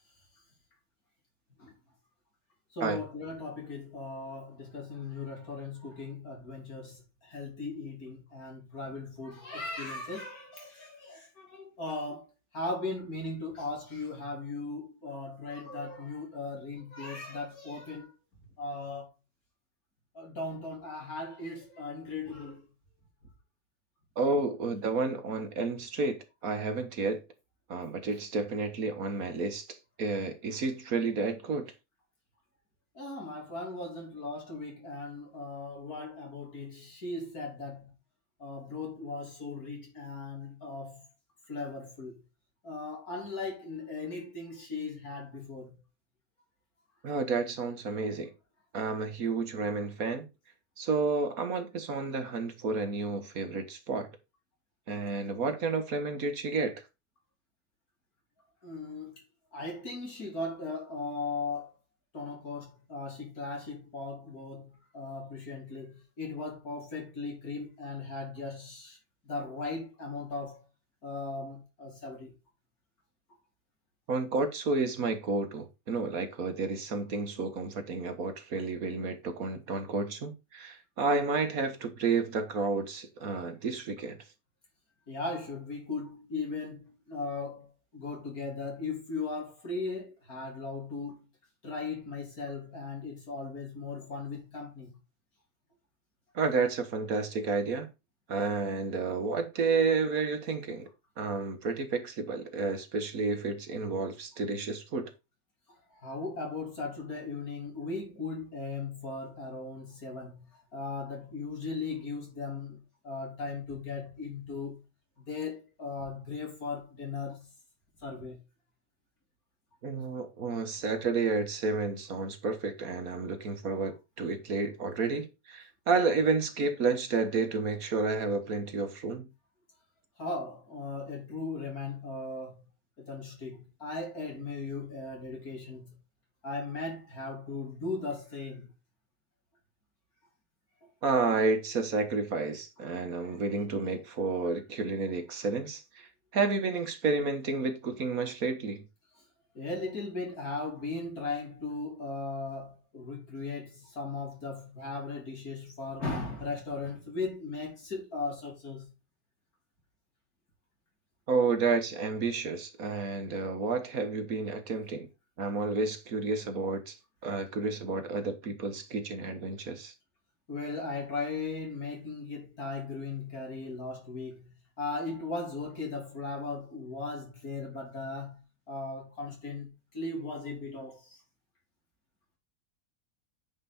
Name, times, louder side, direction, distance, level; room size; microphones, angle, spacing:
voice 1, 2.7-12.3 12.5-18.1 18.6-19.1 20.1-22.6 32.9-37.9 38.4-41.0 41.5-42.2 42.6-45.8 58.6-59.2 59.5-61.7 62.1-69.0 69.3-70.6 71.0-72.3 85.1-91.3 91.6-94.9 106.0-114.8 115.3-117.5 118.0-118.4 130.2-132.6 133.0-135.9 136.4-138.7 149.5-158.9 170.5-181.2, left 3 dB, 75° left, 3.9 m, -38 dB
voice 2, 24.2-27.2 27.7-29.7 30.0-31.7 47.0-48.3 48.7-50.3 50.8-54.1 54.9-56.8 74.1-84.2 96.4-97.9 98.3-100.9 101.2-105.1 119.8-129.3 141.0-146.1 146.3-148.8 161.3-165.1 165.4-167.0 167.2-169.9, right 4 dB, 70° right, 1.8 m, -31 dB
9.4 x 5.7 x 4.1 m
omnidirectional pair, 1.6 m